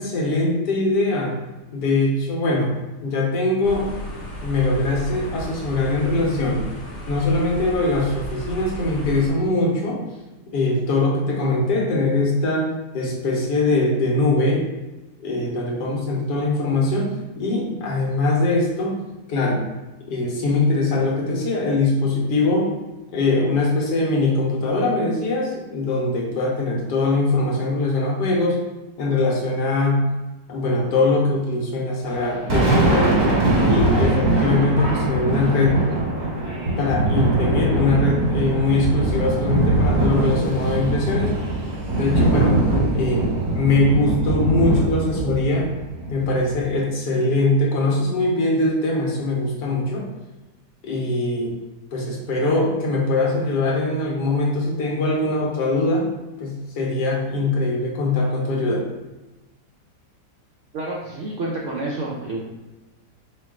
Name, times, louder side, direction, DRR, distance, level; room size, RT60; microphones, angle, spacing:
voice 1, 0.0-1.3 1.7-2.7 3.0-3.9 4.4-6.6 7.1-10.0 10.5-12.7 12.9-14.6 15.2-17.1 17.4-19.0 19.3-19.6 20.1-22.7 23.1-28.6 29.0-30.1 30.5-33.2 33.6-35.8 36.8-41.3 42.0-42.6 42.9-43.2 43.5-45.7 46.1-50.0 50.8-51.5 51.9-56.1 56.4-58.8, left 2 dB, 75° left, -2 dB, 1.5 m, -22 dB
sound 1, 3.6-9.3, equal, 50° left, 1.1 m, -34 dB
Thunder, 32.1-46.7, right 2 dB, 35° right, 0.8 m, -21 dB
voice 2, 60.7-62.4, right 2 dB, 70° right, -3 dB, 0.7 m, -29 dB
4.6 x 2.3 x 3.6 m, 1.1 s
omnidirectional pair, 1.9 m